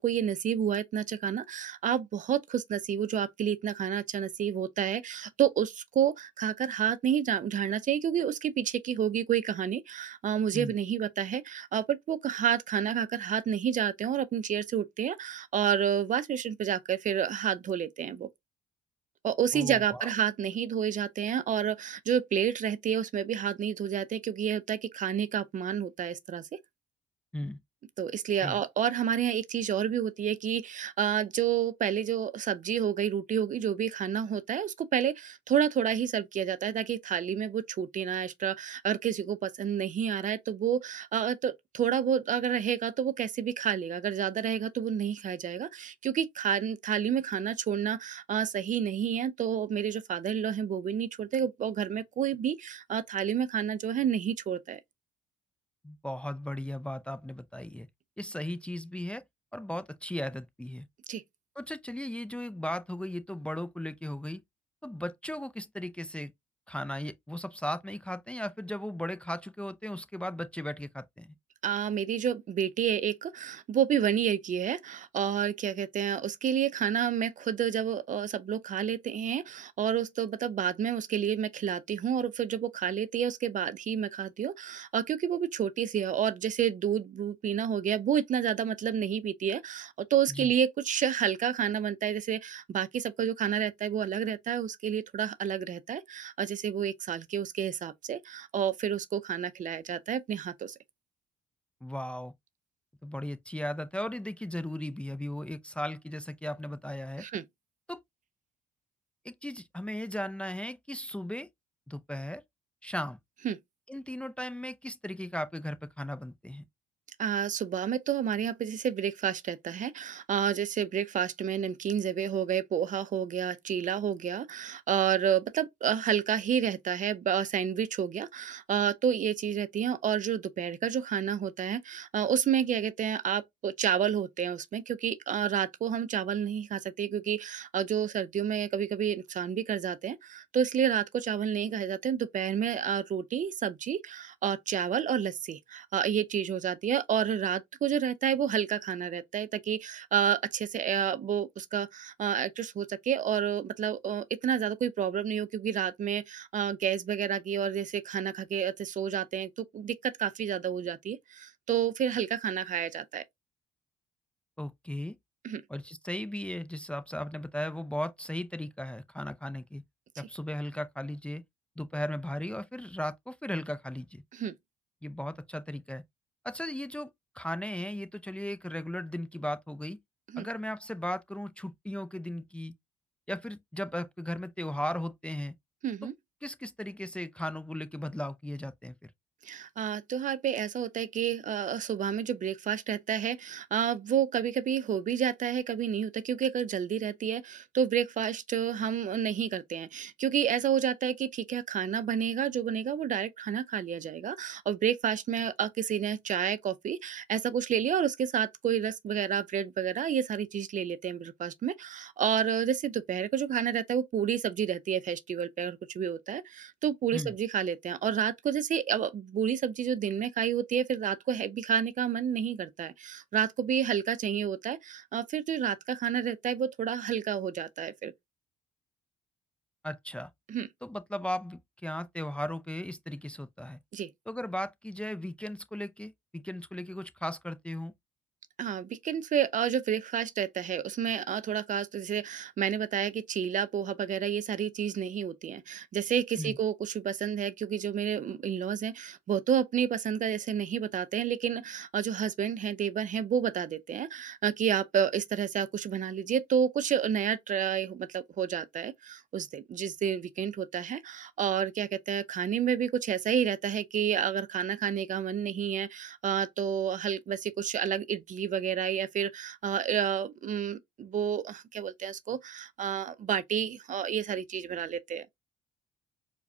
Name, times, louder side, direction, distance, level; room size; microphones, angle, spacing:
voice 1, 0.0-18.3 19.2-26.6 28.0-54.8 61.1-61.2 71.6-100.8 107.2-107.4 113.4-113.6 117.2-163.2 165.4-165.6 174.3-174.5 180.3-180.5 185.8-186.1 189.4-228.1 230.5-230.7 233.9-234.1 238.6-275.3, right 9 dB, 50° right, 0.5 m, -30 dB
voice 2, 19.5-20.1 27.3-27.6 28.4-28.6 55.8-57.9 58.2-59.2 59.5-60.8 61.6-64.4 64.8-66.3 66.7-71.3 90.3-90.5 101.8-102.3 103.0-107.2 107.9-108.0 109.2-111.5 111.9-112.4 112.8-113.2 113.9-116.6 164.6-165.2 165.7-169.8 170.2-171.4 171.8-174.2 175.0-176.0 176.4-180.0 180.4-182.7 183.3-185.5 186.0-186.1 186.4-189.1 217.1-217.3 229.8-230.3 230.8-233.8 234.3-237.9 246.4-246.6, left 1 dB, 5° left, 0.4 m, -36 dB
4.7 x 2.2 x 2.6 m
hypercardioid pair, 60°, 17 cm